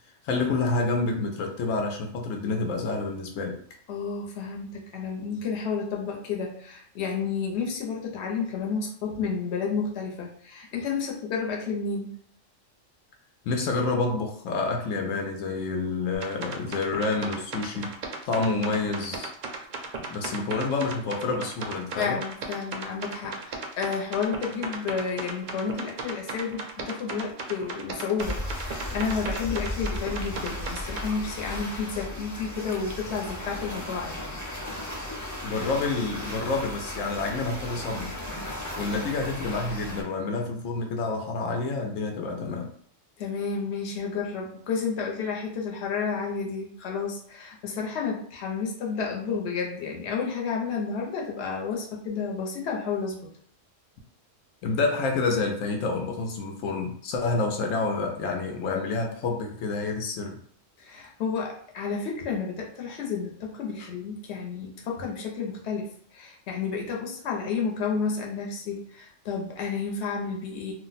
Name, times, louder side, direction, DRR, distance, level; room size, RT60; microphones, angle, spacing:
voice 1, 0.2-3.6 13.5-17.9 18.3-19.3 20.1-22.2 35.4-38.2 38.8-42.7 54.6-60.4 63.8-63.9, left 3 dB, 85° left, 2 dB, 1.0 m, -28 dB
voice 2, 3.9-12.1 22.0-34.2 43.2-53.3 60.8-70.7, left 5 dB, 65° left, -1 dB, 0.9 m, -31 dB
sound 1, 16.1-31.1, right 3 dB, 60° right, 0.5 m, -36 dB
sound 2, 28.2-40.0, left 1 dB, 25° left, 0.3 m, -35 dB
2.5 x 2.1 x 3.9 m, 0.62 s
omnidirectional pair, 1.3 m